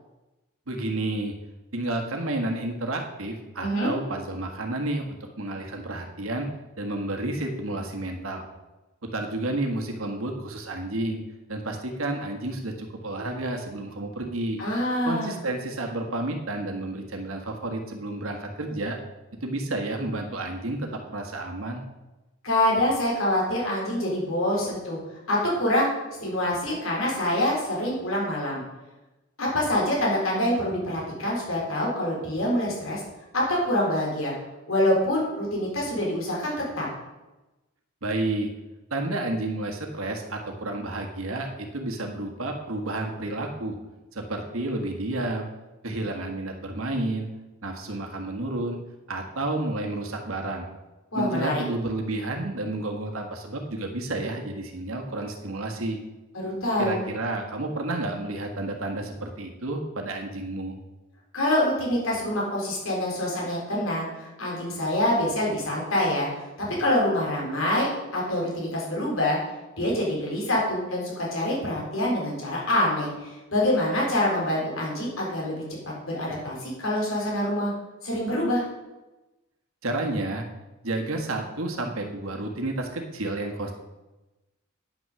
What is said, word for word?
Begini, tinggalkan mainan interaktif Mhm. atau puzzle makanan nih untuk mengalihkan perhatian dan memberi stimulasi mental. Putar juga nih musik lembut khusus anjing dan pastikan anjing sudah cukup olahraga sebelum kamu pergi. Ah, Konsistensi saat berpamitan dan memberi camilan favorit sebelum berangkat kerja itu bisa ya membantu anjing tetap merasa aman. kadang saya khawatir anjing jadi bosen tuh atau kurang stimulasi karena saya sering pulang malam. Apa saja tanda-tanda yang perlu diperhatikan supaya tahu kalau dia mulai stres atau kurang bahagia, walaupun rutinitas sudah diusahakan tetap? Baik, tanda anjing mulai stres atau kurang bahagia itu bisa berupa perubahan perilaku seperti lebih diam, kehilangan minat bermain, nafsu makan menurun, atau mulai merusak barang. Wah, Menjelang menarik. tidur berlebihan dan menggonggong tanpa sebab juga bisa ya jadi sinyal kurang stimulasi. Baru tahu. Kira-kira kamu pernah nggak melihat tanda-tanda seperti itu pada anjingmu? Kalau rutinitas rumah konsisten dan suasananya tenang, anjing saya biasanya lebih santai ya. Tapi kalau rumah ramai atau rutinitas berubah, dia jadi gelisah tuh dan suka cari perhatian dengan cara aneh. Bagaimana cara membantu anjing agar lebih cepat beradaptasi kalau suasana rumah sering berubah? Caranya, jaga satu sampai dua rutinitas kecil yang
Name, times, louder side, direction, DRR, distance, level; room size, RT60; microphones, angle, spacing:
voice 1, 0.7-1.3 1.7-6.5 6.8-8.4 9.0-11.2 11.5-14.6 15.0-19.0 19.4-21.8 38.0-38.5 38.9-43.8 44.1-45.5 45.8-47.3 47.6-48.8 49.1-50.7 51.1-56.0 56.8-60.7 79.8-80.5 80.8-83.7, right 2 dB, 80° right, 3 dB, 1.6 m, -30 dB
voice 2, 3.6-3.9 14.6-15.3 22.4-25.0 25.3-25.9 26.2-28.6 29.4-33.0 33.3-34.3 34.7-36.9 51.1-51.6 56.3-57.0 61.3-66.3 66.6-69.4 69.8-75.6 76.0-77.7 78.0-78.6, left 1 dB, 80° left, -4 dB, 4.2 m, -25 dB
9.8 x 6.2 x 6.8 m, 1.1 s
head